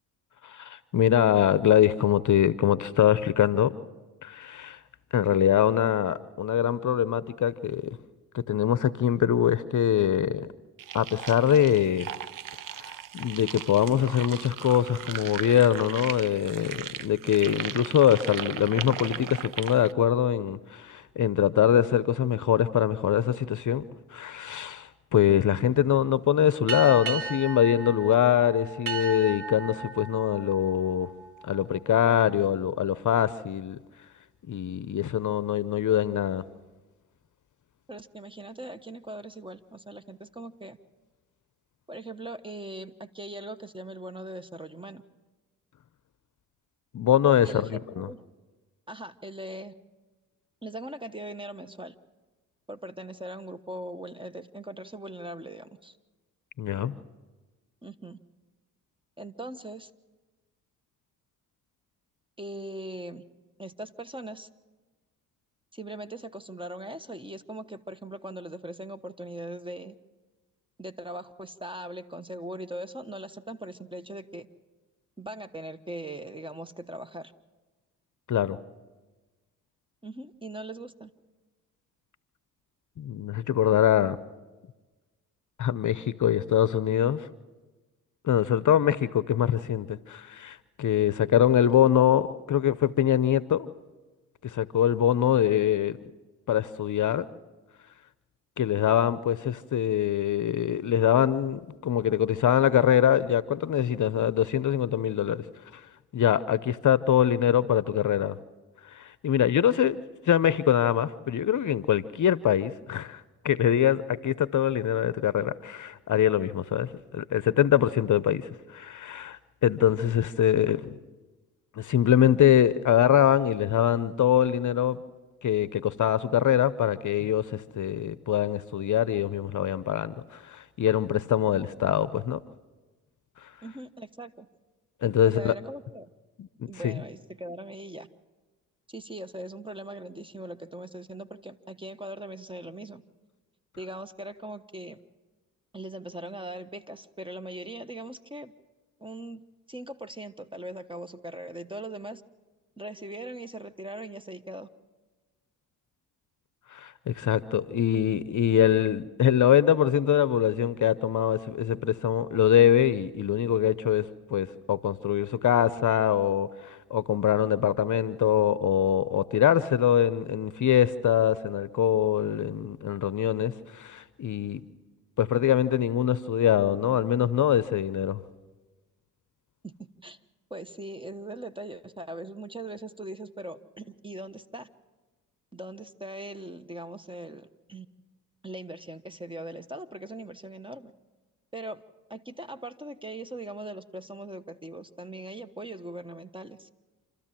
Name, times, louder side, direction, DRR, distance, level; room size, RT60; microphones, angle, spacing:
voice 1, 0.4-3.7 4.2-4.8 5.1-8.0 8.5-10.5 10.9-12.1 12.8-23.9 24.1-31.1 31.4-33.8 34.5-36.4 46.9-48.1 56.6-56.9 78.3-78.6 83.0-84.2 85.6-87.3 88.2-93.7 94.4-96.0 96.5-97.2 98.6-105.4 106.1-108.4 108.9-121.0 121.8-125.0 125.4-132.4 135.0-135.5 136.4-137.0 156.7-174.6 175.2-178.2, left 10 dB, 45° left, 16 dB, 0.8 m, -23 dB
sound 1, 10.8-19.9, right 10 dB, 50° right, 0.7 m, -37 dB
sound 2, 26.7-31.8, right 5 dB, 90° right, 2.4 m, -36 dB
voice 2, 37.9-40.8 41.9-45.0 47.4-48.2 48.9-49.7 50.6-51.9 52.7-56.0 57.8-58.2 59.2-59.9 62.4-63.2 63.6-64.5 65.7-69.9 70.8-74.5 75.2-77.3 80.0-81.1 133.6-134.5 135.2-136.1 136.6-138.1 138.9-143.0 143.8-145.0 145.7-148.5 149.0-149.4 149.7-152.2 152.8-154.7 179.6-179.7 180.0-180.2 180.5-184.7 185.5-187.9 188.4-190.9 191.5-191.8 192.1-196.7, right 1 dB, 10° right, 11 dB, 1.2 m, -40 dB
28.0 x 13.5 x 7.6 m, 1.2 s
hypercardioid pair, 50°, 42 cm